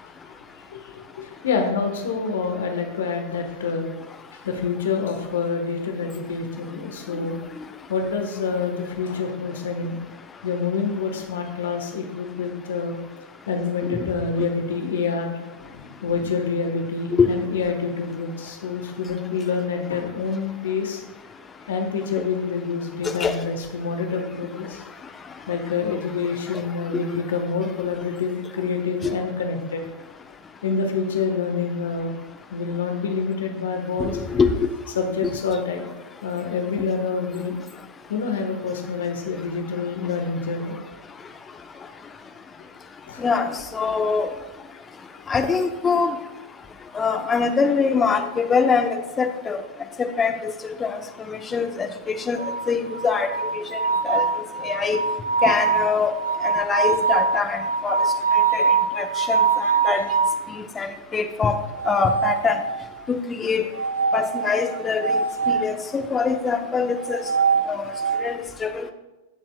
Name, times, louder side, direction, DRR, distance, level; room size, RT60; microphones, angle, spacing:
voice 1, 0.2-3.9 4.3-7.4 7.9-10.0 10.4-13.0 13.5-21.0 21.7-24.8 25.5-29.9 30.6-32.1 32.5-34.2 34.9-36.0 36.2-37.6 38.1-40.8 43.1-43.2 45.1-45.2, left 5 dB, 65° left, 4 dB, 1.4 m, -27 dB
voice 2, 23.0-23.3 26.5-26.6 26.9-27.2 29.0-29.1 34.0-34.7 35.2-35.3 43.2-44.3 45.3-46.2 46.9-49.6 50.0-50.5 50.8-53.3 53.5-54.3 54.6-55.0 55.4-56.1 56.4-58.0 58.3-60.1 60.5-61.6 61.8-62.6 63.1-63.7 64.1-67.3 67.7-67.8 68.2-68.9, left 5 dB, 20° left, 6 dB, 0.9 m, -24 dB
sound 1, 52.4-60.5 61.7-63.0 63.7-65.7 66.9-68.3, right 5 dB, 80° right, 0.5 m, -23 dB
19.5 x 7.3 x 2.4 m, 1.1 s
figure-of-eight pair, 90°, 0 cm